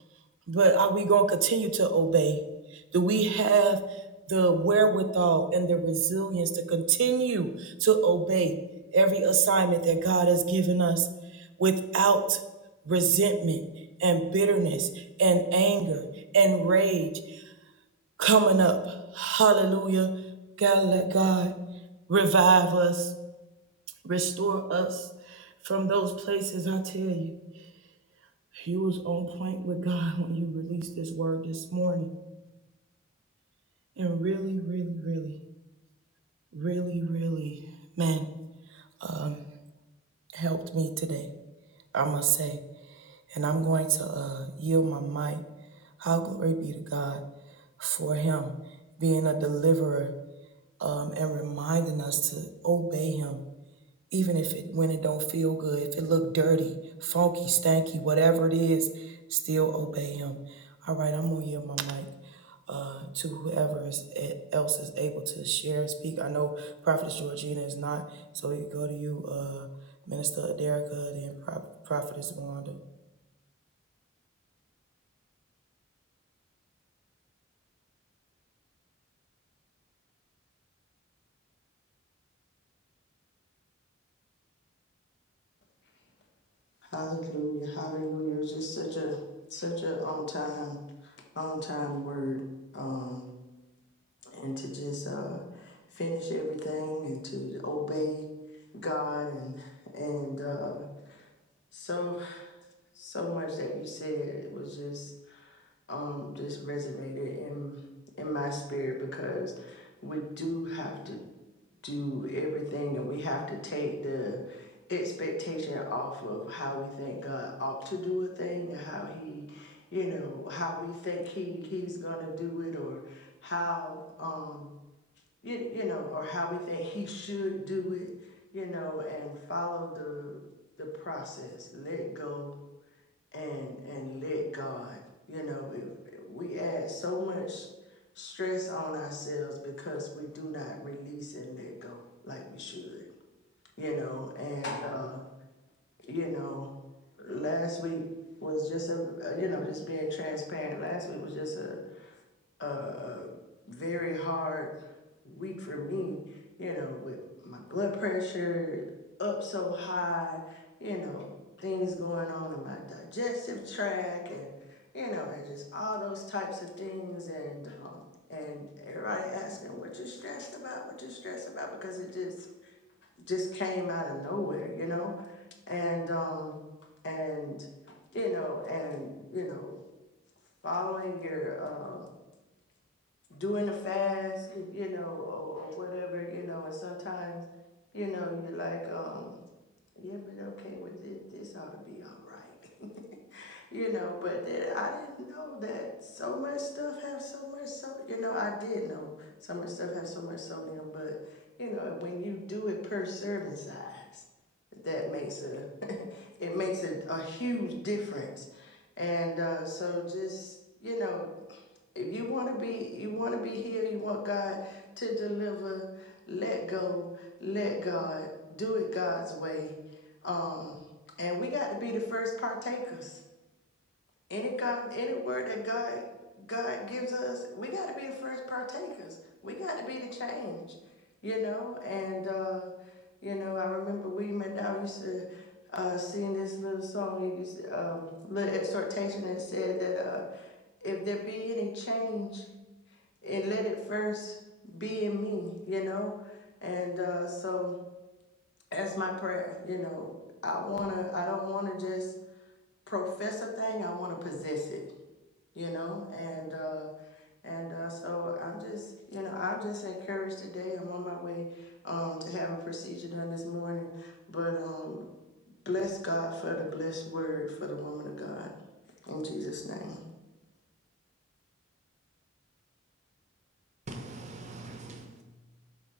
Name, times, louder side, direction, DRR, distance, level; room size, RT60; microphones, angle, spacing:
voice 1, 0.5-2.4 2.9-3.8 4.3-8.6 8.9-11.1 11.6-12.4 12.9-13.6 14.0-16.1 16.3-17.4 18.2-20.1 20.6-21.5 22.1-23.1 24.0-27.3 28.6-32.1 34.0-35.4 36.5-37.6 38.0-38.3 39.0-39.4 40.3-41.3 41.9-42.6 43.3-45.4 46.0-47.2 47.8-48.5 49.0-50.1 50.8-53.4 54.1-56.8 57.0-58.9 59.3-60.4 60.8-62.1 62.7-68.1 68.4-69.7 70.1-72.8, right 4 dB, 75° right, 10 dB, 0.5 m, -26 dB
voice 2, 86.8-89.2 89.5-92.4 92.7-93.3 94.2-98.3 98.7-101.3 101.7-102.6 102.9-105.6 105.9-107.8 108.2-111.3 111.8-124.7 125.4-128.1 128.5-130.4 130.8-132.5 133.3-135.0 135.3-137.7 138.2-143.1 143.8-145.2 146.0-146.7 147.2-148.1 148.4-152.2 152.6-153.4 153.7-154.9 155.2-158.9 159.2-161.3 161.6-168.0 168.3-172.7 173.2-176.6 177.0-179.8 180.6-182.1 183.3-187.4 187.9-189.4 190.0-192.5 192.8-204.2 204.7-211.6 211.9-219.7 220.2-220.8 221.2-223.2 224.3-226.0 226.4-229.2 229.4-230.8 231.2-232.9 233.2-240.5 240.8-242.5 243.2-244.4 244.6-247.8 248.7-252.1 252.9-254.9 255.5-256.9 257.4-265.1 265.7-268.5 269.0-270.0, left 1 dB, 60° left, 3 dB, 1.1 m, -35 dB
voice 3, 273.9-275.2, right 2 dB, 35° right, 5 dB, 0.8 m, -43 dB
7.4 x 3.2 x 5.6 m, 1.1 s
head